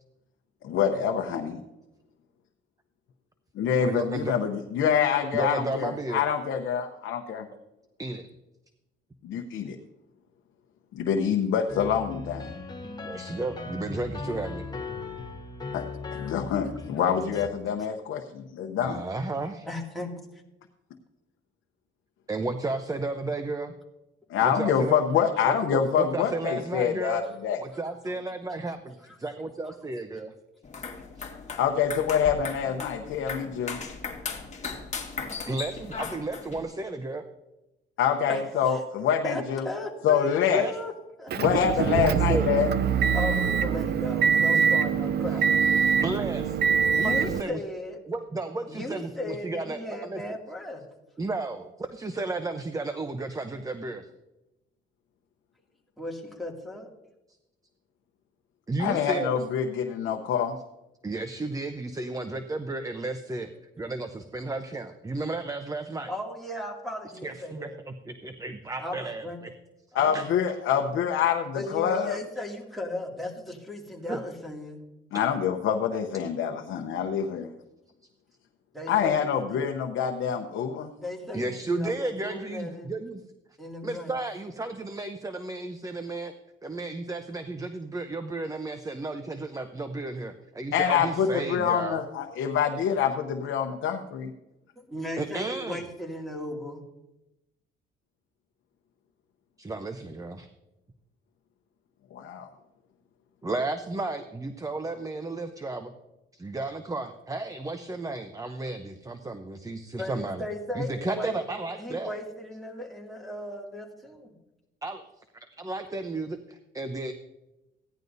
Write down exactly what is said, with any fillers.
Whatever, honey. Yeah, but the cover. Yeah, I, yeah, I, don't care. I don't care, girl. I don't care. Eat it. You eat it. You've been eating butts a long time. There you go. You've been drinking too heavily. Why would you ask a dumbass question? It's dumb. Uh-huh. And what y'all say the other day, girl? I don't give a fuck what. I don't give a fuck what they said the other day. What y'all said last night happened. Exactly what y'all said, girl. Okay, so what happened last night? Tell me, Jim. Lester, I think Lester want to say it, girl. Okay, so what did you? So Les, what happened last night, Les? Oh, don't start no crap. Les, what you said? What? No, what you, you said when she got that? that no, what did you say last night when she got that Uber girl trying to drink that beer? Well, she cuts up. You I said no beer getting in no car. Yes, you did. You said you want to drink that beer, and Les said, girl, they're going to suspend her account. You remember that last last night? Oh, yeah, I probably did say that. A beer, a beer out of the but club? Yeah, they say you cut up. That's what the streets in Dallas saying. I don't give a fuck what they say in Dallas, honey. I live here. They I ain't had no beer in no goddamn Uber. Yes, you, you did, girl. You, you, you, Miss Stein, you was talking to the man, you said the man, you said the man, that man, you asked the man, can you drink his beer, your beer? And that man said, no, you can't drink my, no beer in here. And, you said, and I put the beer on the, if I did, I put the beer on the concrete. Next time you wasted in the Uber. She's not listening, girl. Wow. Last night, you told that man, the Lyft driver, you got in the car, hey, what's your name? I'm Randy. I'm something. He's somebody. You said, cut that up. I like he that. He wasted in the, in the uh, Lyft too. I, I like that music. And then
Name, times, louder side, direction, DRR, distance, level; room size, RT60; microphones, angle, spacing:
voice 1, 0.6-1.6 3.5-7.5 9.2-9.8 10.9-12.5 15.7-15.8 16.2-18.2 18.6-19.0 24.3-27.6 31.6-33.8 38.0-39.7 40.0-40.6 41.4-42.7 58.8-60.6 69.9-72.2 75.1-77.5 78.9-80.9 90.7-94.3 102.1-102.5, left 8 dB, 80° left, 3 dB, 0.8 m, -26 dB
voice 2, 3.8-4.3 5.3-6.2 8.0-8.3 13.0-14.7 18.8-19.7 22.3-23.7 24.4-25.0 25.7-27.2 27.6-30.3 35.4-37.2 40.5-40.7 41.5-41.6 42.0-42.5 45.8-46.6 47.0-47.6 48.1-50.2 51.2-54.1 58.7-59.4 61.0-63.5 63.8-66.1 67.2-69.5 70.1-70.2 74.1-74.2 81.3-83.2 83.8-86.3 86.6-92.0 95.2-95.8 99.6-100.5 103.4-105.9 106.3-110.4 110.8-112.1 114.8-115.2 115.6-117.1, right 2 dB, 15° right, 9 dB, 0.7 m, -33 dB
sound 1, 11.7-17.5, left 4 dB, 20° left, 1.3 m, -38 dB
voice 3, 19.7-20.4 27.7-27.8 29.0-29.1 29.6-29.7 38.3-38.8 39.2-40.9 41.2-41.3 43.1-45.5 47.0-48.0 48.7-50.8 56.0-56.9 66.1-67.8 68.8-69.4 69.9-70.2 71.5-74.8 78.7-79.6 81.0-82.9 83.6-84.1 94.8-96.8 110.0-111.5 111.8-114.3, left 1 dB, ahead, -2 dB, 2.3 m, -36 dB
sound 2, 30.6-36.6, left 5 dB, 35° left, 1.7 m, -37 dB
Motor vehicle (road) / Engine, 41.3-47.4, right 7 dB, 55° right, 0.5 m, -24 dB
16.0 x 10.5 x 2.7 m, 0.95 s
cardioid pair, 90°, 20 cm